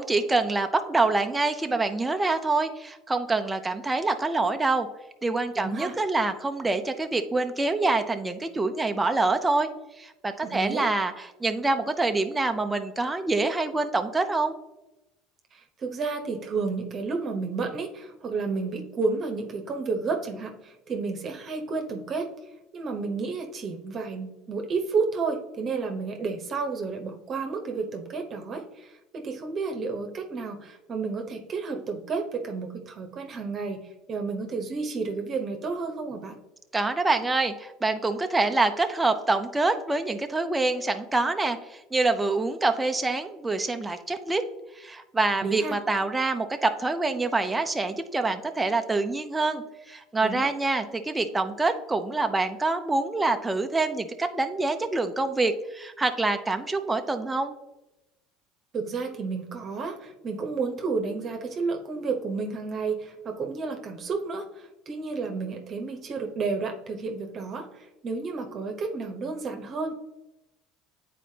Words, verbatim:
Chỉ cần là bắt đầu lại ngay khi mà bạn nhớ ra thôi, không cần là cảm thấy là có lỗi đâu. Điều quan Đúng trọng nhất ha, á là không để cho cái việc quên kéo dài thành những cái chuỗi ngày bỏ lỡ thôi. Bạn có đồng thể ý. là nhận ra một cái thời điểm nào mà mình có dễ hay quên tổng kết không? Thực ra thì thường những cái lúc mà mình bận ấy, hoặc là mình bị cuốn vào những cái công việc gấp chẳng hạn, thì mình sẽ hay quên tổng kết. Nhưng mà mình nghĩ là chỉ vài một ít phút thôi, thế nên là mình lại để sau rồi lại bỏ qua mất cái việc tổng kết đó ấy. Vậy thì không biết là liệu có cách nào mà mình có thể kết hợp tổng kết với cả một cái thói quen hàng ngày để mà mình có thể duy trì được cái việc này tốt hơn không hả bạn? Có đó bạn ơi, bạn cũng có thể là kết hợp tổng kết với những cái thói quen sẵn có nè, như là vừa uống cà phê sáng, vừa xem lại checklist. Và Lý việc ha, mà tạo ra một cái cặp thói quen như vậy á, sẽ giúp cho bạn có thể là tự nhiên hơn. Ngoài đúng ra vậy. nha, thì cái việc tổng kết cũng là bạn có muốn là thử thêm những cái cách đánh giá chất lượng công việc hoặc là cảm xúc mỗi tuần không? Thực ra thì mình có á, mình cũng muốn thử đánh giá cái chất lượng công việc của mình hàng ngày và cũng như là cảm xúc nữa. Tuy nhiên là mình lại thấy mình chưa được đều đặn thực hiện việc đó. Nếu như mà có cái cách nào đơn giản hơn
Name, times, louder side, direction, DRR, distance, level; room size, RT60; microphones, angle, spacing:
voice 1, 0.0-4.9 5.2-9.7 10.0-14.5 36.7-44.4 44.8-57.6, right 3 dB, 15° right, 6 dB, 0.5 m, -26 dB
voice 2, 5.6-5.9 10.4-10.9 15.5-33.8 34.1-36.4 45.4-45.8 50.2-50.5 58.7-69.9, right 4 dB, 40° right, 4 dB, 0.9 m, -31 dB
9.0 x 4.2 x 2.8 m, 0.97 s
supercardioid pair, 100°, 0 cm